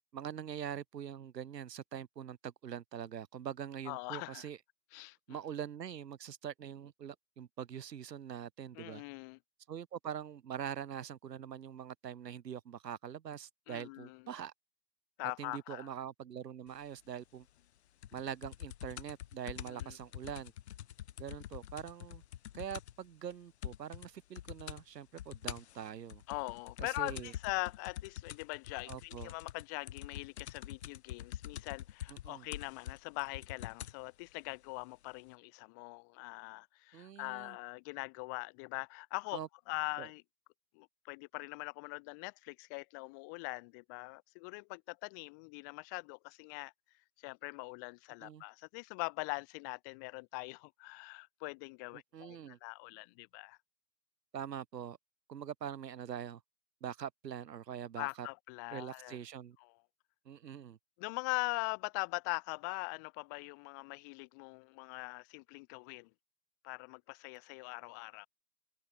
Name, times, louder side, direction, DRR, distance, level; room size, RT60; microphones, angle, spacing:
voice 1, 0.1-4.6 5.3-9.0 9.7-14.5 15.2-17.5 18.1-20.5 21.2-22.2 22.5-26.2 26.8-27.3 28.9-29.3 32.1-32.5 36.9-37.6 39.3-39.5 40.0-40.1 48.2-48.4 51.9-52.6 54.3-55.0 55.3-56.4 56.8-58.3 58.7-59.6 60.3-60.8, right 9 dB, 85° right, 2.0 m, -44 dB
voice 2, 3.9-4.5 4.9-5.4 8.7-9.4 13.7-14.2 15.2-15.9 19.7-20.0 26.3-39.4 39.7-40.2 40.7-46.7 47.2-53.6 58.0-59.2 59.6-59.7 61.0-66.1 66.6-68.3, left 31 dB, 10° left, 0.8 m, -42 dB
sound 1, 18.0-23.1 23.3-23.4 23.6-24.1 24.4-24.8 25.2-34.0 34.8-34.9, left 11 dB, 45° left, 1.4 m, -45 dB
open air
hypercardioid pair, 170°, 48 cm